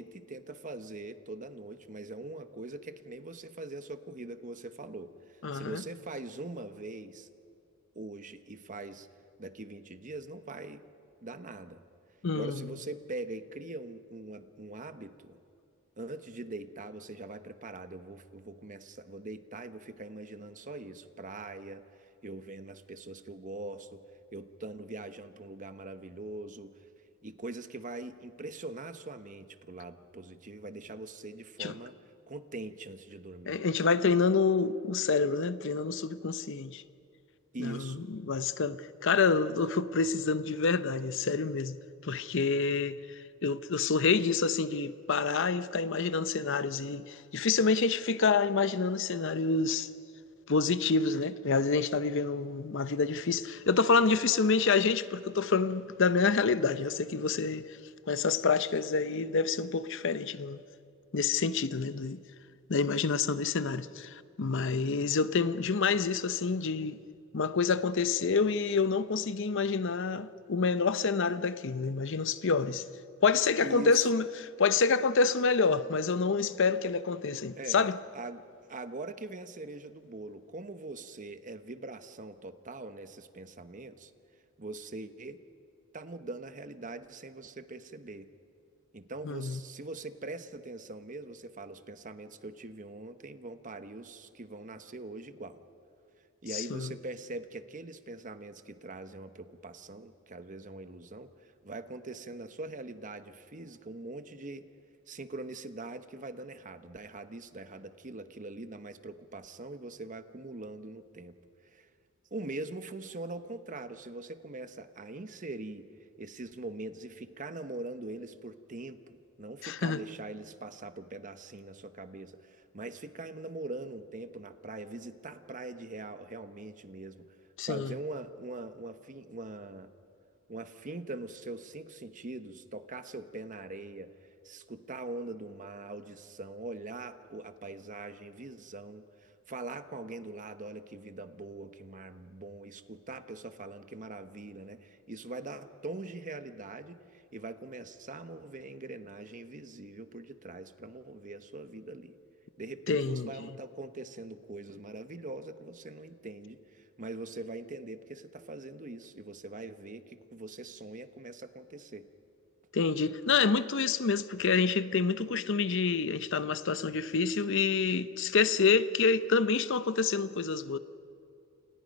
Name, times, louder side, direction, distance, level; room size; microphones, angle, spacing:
voice 1, 0.0-7.3 7.9-9.1 9.4-10.8 11.2-11.8 12.3-15.4 16.0-24.0 24.3-26.8 27.2-31.9 32.3-33.6 37.5-38.0 73.6-74.1 77.6-78.4 78.7-84.1 84.6-85.4 85.9-88.3 88.9-95.6 96.4-104.7 105.1-111.4 111.6-111.9 112.3-115.9 116.2-127.4 127.6-129.9 130.5-134.1 134.4-152.1 152.6-162.1, right 2 dB, 40° right, 1.0 m, -42 dB
voice 2, 5.4-5.8 12.2-12.6 31.6-31.7 33.5-36.8 37.6-41.8 42.0-49.9 50.5-57.8 58.1-60.6 61.1-62.2 62.7-67.0 67.3-72.8 73.2-78.0 89.2-89.6 96.5-96.9 119.6-120.0 127.6-127.9 152.9-153.5 162.7-170.8, left 4 dB, 65° left, 0.7 m, -28 dB
29.5 x 28.0 x 5.3 m
head